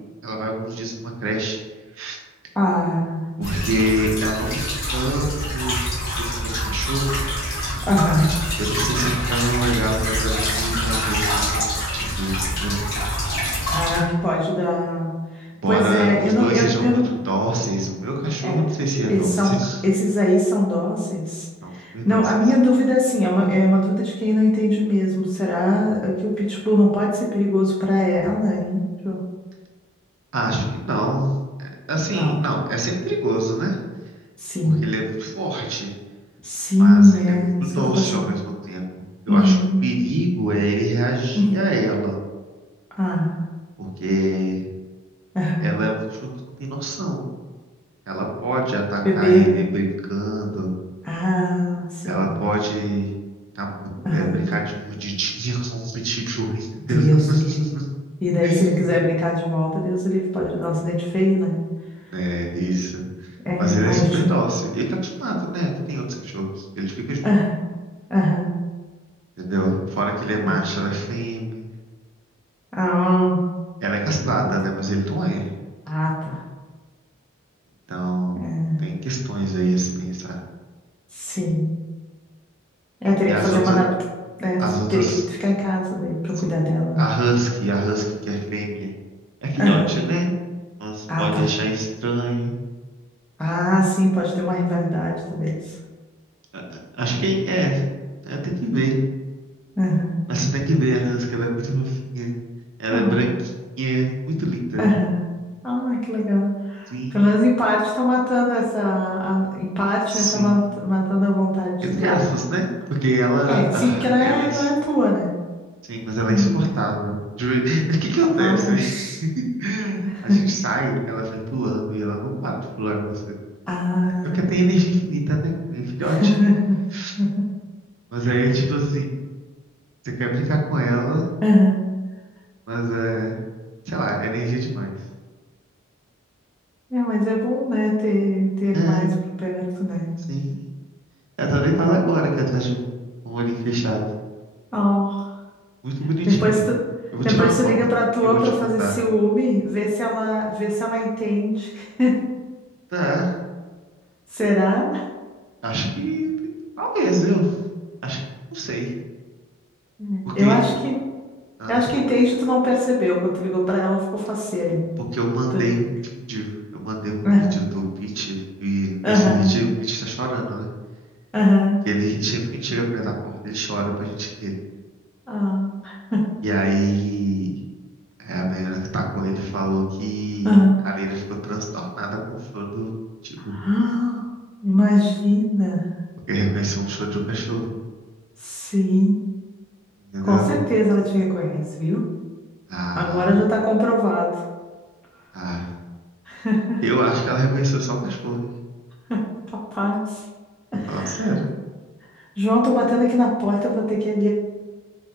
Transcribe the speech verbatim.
ela vai alguns dias numa creche. Ah. Porque ela não fica de cachorro. Ah. Eu preciso ficar no legal pra Ah, pode dar. Pois Bora, é, os eu dois não, sejam eu, muito dóceis. O meu cachorro, é, não sei se é eles dócil. São, esses aí são dóceis? Não, não, a minha dúvida é assim, é uma, é uma dúvida de quem não entende mesmo. Será que o Pitbull não pode ser perigoso para ela, hein, João? Acho que não. Assim, não, não é sempre perigoso, né? Sim. Porque ele é muito forte. Sim, mas ele é né? muito doce ao mesmo tempo. Eu uhum. acho que o perigo é ele reagir a ela. Ah. Porque ela é um fruto que tem noção. Ela pode atacar Bebê. ele brincando. Ah, sim. Ela pode tá, ah. é, brincar de mordidinha com um pitbull. Deus. E daí, se ele quiser brincar de volta, Deus livre, pode dar um acidente feio, né? É, isso. É, mas ele é super dócil. Ele tá acostumado, né? Tem outros cachorros. Ele fica junto. Ah. Ah. Entendeu? Fora que ele é macho, ela é fêmea. Ah. Ela é castrada, né? Mas ele não é. Ah, tá. Então, é. tem questões aí a se pensar. Sim. Eu teria que fazer outras, uma... É, teria outras... que ficar em casa daí, pra cuidar dela. A Husky, a Husky que é fêmea. É filhote, ah. né? Mas ah, pode tá. achar estranho. Ah, sim, pode ter uma rivalidade, talvez. Acho que é. É, tem que ver. Uhum. Mas você tem que ver a Husky, ela é muito fofinha. Ela é branquinha, muito linda. Ah, que legal. Sim. Pelo menos em parte está matando essa. A, em parte está matando a vontade de graças, né? Porque ela. É, sim, porque ela, ela, é, ela é tua, né? Sim, mas ela é insuportável. O que que acontece? A gente sai, ela vai pulando e ela não para de pular com você. Ah. Porque tem energia infinita, né? É filhote. Mas aí, tipo assim, você quer brincar com ela. Uhum. Mas é, sei lá, é energia demais. É, mas é bom, né, ter, ter é. mais por perto, né? Sim. Ela tá deitada agora, que ela tá com o olho fechado. Oh. Muito bonitinho. Depois tu, depois tu liga pra tua pra fazer ciúme, vê se ela, vê se ela entende. Tá. Será? Acho que, talvez, eu acho que, não sei. Porque... Eu acho que Eu acho que entende, tu não percebeu. Quando tu ligou pra ela, ficou faceiro. Porque eu mandei um vídeo. Eu mandei um vídeo do Pete. E esse uhum. vídeo, o Pete tá chorando, né? Uhum. E ele chega, chega perto da porta, ele chora pra gente ver. Uhum. E aí, a menina que tá com ele falou que uhum. a Leila ficou transtornada com o show do tipo. Uhum. Imagina. Porque reconheceu um show de um cachorro. Sim. Entendeu? Com certeza ela te reconhece, viu? Ah. Agora já tá comprovado. Ah. Eu acho que ela reconheceu só o cachorro. Capaz. Nossa, sério. João, tô batendo aqui na porta, vou ter que ir ali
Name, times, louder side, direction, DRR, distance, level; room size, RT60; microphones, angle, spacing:
voice 1, 0.2-1.6 2.0-2.2 3.4-4.7 4.9-5.8 6.2-6.4 6.6-7.3 8.6-12.4 12.6-12.8 15.6-19.8 21.6-22.2 30.3-31.3 31.9-33.8 34.6-36.0 36.8-38.8 39.3-39.6 39.8-42.2 43.8-44.7 45.6-46.3 46.6-47.3 48.1-50.7 52.0-53.1 53.6-57.8 58.4-58.9 62.1-63.3 63.6-67.3 69.4-71.7 73.8-75.5 77.9-78.4 78.8-80.4 83.3-83.8 84.6-85.2 86.4-86.5 87.0-88.9 89.4-90.4 90.8-92.5 96.5-97.8 98.2-99.0 100.3-102.4 102.8-103.3 103.8-104.9 106.9-107.3 110.1-110.6 111.8-112.7 113.0-114.7 115.9-123.3 124.3-126.3 126.9-127.1 128.1-129.2 130.0-131.3 132.7-133.4 133.9-134.9 138.7-139.0 140.3-140.7 141.4-142.9 143.2-144.0 145.8-146.7 147.1-147.7 148.2-148.4 148.8-149.0 152.9-153.4 155.6-156.4 156.8-157.6 158.0-158.2 158.5-159.1 160.4-160.6 161.6-161.8 165.1-170.7 171.9-174.5 176.4-177.5 178.2-182.9 183.3-183.5 186.3-187.8 190.1-190.5 192.7-193.3 195.3-195.7 196.8-198.5 200.9-201.5, right 1 dB, 65° right, 1 dB, 0.5 m, -24 dB
voice 2, 2.6-3.3 7.8-8.3 13.7-15.1 15.4-17.1 18.4-18.7 19.1-21.5 21.7-29.2 32.1-32.4 34.4-34.8 36.4-38.2 39.3-39.8 41.3-41.6 43.0-43.5 45.3-45.7 49.0-49.6 51.0-52.4 54.0-54.4 56.9-57.7 58.2-61.6 63.5-64.3 67.2-67.5 68.1-68.6 70.4-70.7 72.7-73.4 74.4-74.6 75.9-76.4 78.4-78.8 81.1-81.8 83.0-83.9 84.4-84.6 84.9-85.1 85.4-87.1 89.6-89.9 91.1-91.5 93.4-95.7 99.8-100.2 102.9-103.3 104.8-105.3 105.6-112.3 113.5-115.3 116.3-116.6 118.4-118.8 120.2-120.5 123.7-124.4 126.0-126.8 127.2-127.4 131.4-131.8 136.9-139.1 139.4-140.2 144.7-145.3 146.3-146.8 147.2-152.3 154.3-155.0 160.0-160.9 161.7-164.9 165.5-165.6 167.2-167.5 169.0-169.5 171.3-171.8 175.3-176.2 180.4-180.8 183.4-184.3 184.6-185.9 188.4-189.2 190.2-192.0 192.9-194.3 196.3-196.8 199.1-199.2 199.7-200.2 200.7-201.3 202.4-204.3, left 1 dB, 5° left, -5 dB, 0.5 m, -20 dB
sound 1, 3.4-14.0, equal, 40° left, 1.2 m, -25 dB
3.4 x 2.3 x 2.7 m, 1.3 s
head